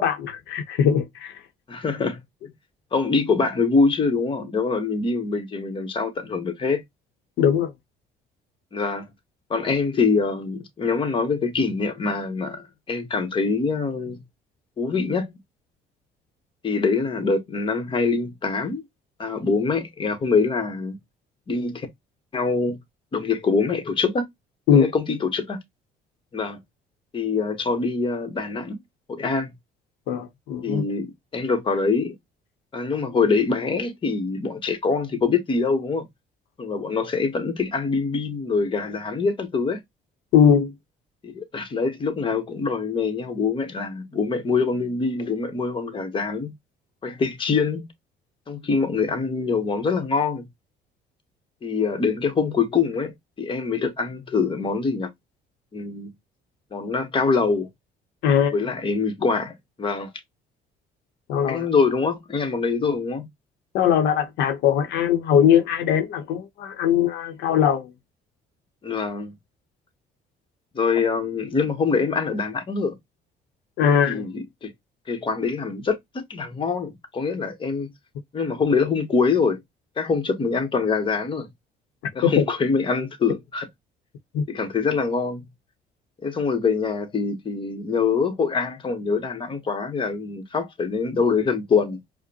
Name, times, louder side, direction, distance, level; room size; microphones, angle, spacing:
voice 1, 0.0-1.4 7.4-7.7 24.7-24.9 30.1-30.8 40.3-40.7 58.2-58.5 61.3-61.7 63.7-67.9 73.8-74.3 82.2-82.4 84.3-84.4, left 8 dB, 85° left, 0.8 m, -20 dB
voice 2, 1.7-2.2 2.9-6.8 8.7-9.1 9.5-14.2 14.8-15.3 16.6-18.9 19.2-21.0 21.5-21.9 22.3-22.8 23.1-24.3 24.7-25.6 26.3-26.6 27.1-28.8 29.1-29.5 30.6-32.2 32.7-36.1 36.6-39.8 41.2-46.5 47.0-47.9 48.5-50.5 51.6-55.1 55.7-56.1 56.7-57.7 58.5-60.1 61.5-63.3 68.8-69.3 70.7-73.0 74.0-74.7 75.1-77.9 78.3-79.6 80.0-81.5 82.1-83.6 84.5-85.4 86.2-92.0, left 4 dB, 30° left, 1.0 m, -24 dB
4.9 x 2.1 x 2.7 m
cardioid pair, 110°, 17 cm